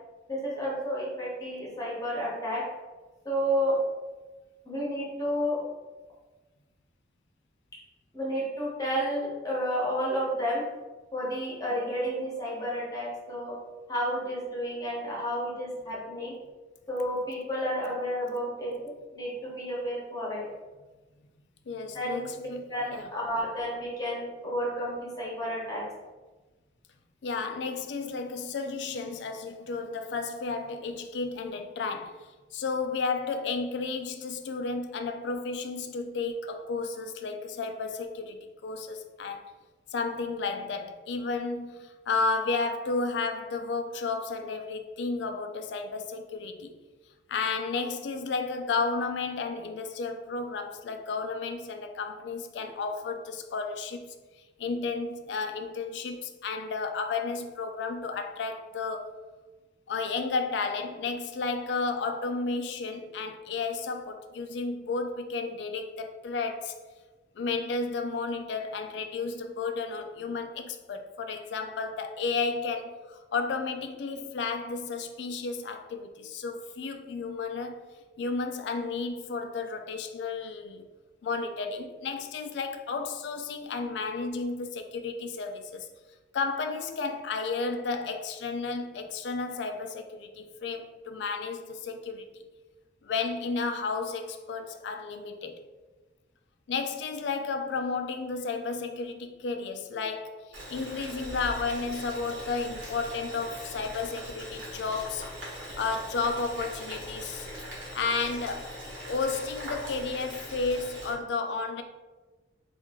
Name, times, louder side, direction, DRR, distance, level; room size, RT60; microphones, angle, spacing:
voice 1, 0.3-2.6 3.2-3.7 4.7-5.6 8.1-10.6 11.1-13.5 13.9-16.3 16.9-18.7 19.1-20.4 21.9-25.8, equal, 20° left, -5 dB, 1.0 m, -31 dB
voice 2, 21.7-23.1 27.2-39.5 39.9-46.7 47.3-54.2 54.6-59.1 59.9-66.8 67.3-77.8 78.2-80.9 81.2-85.9 86.3-92.3 93.0-95.5 96.7-107.5 107.9-111.8, left 4 dB, 70° left, 6 dB, 0.4 m, -32 dB
Boiling, 100.5-111.1, equal, 75° right, 1.1 m, -41 dB
3.0 x 2.5 x 3.5 m, 1.2 s
head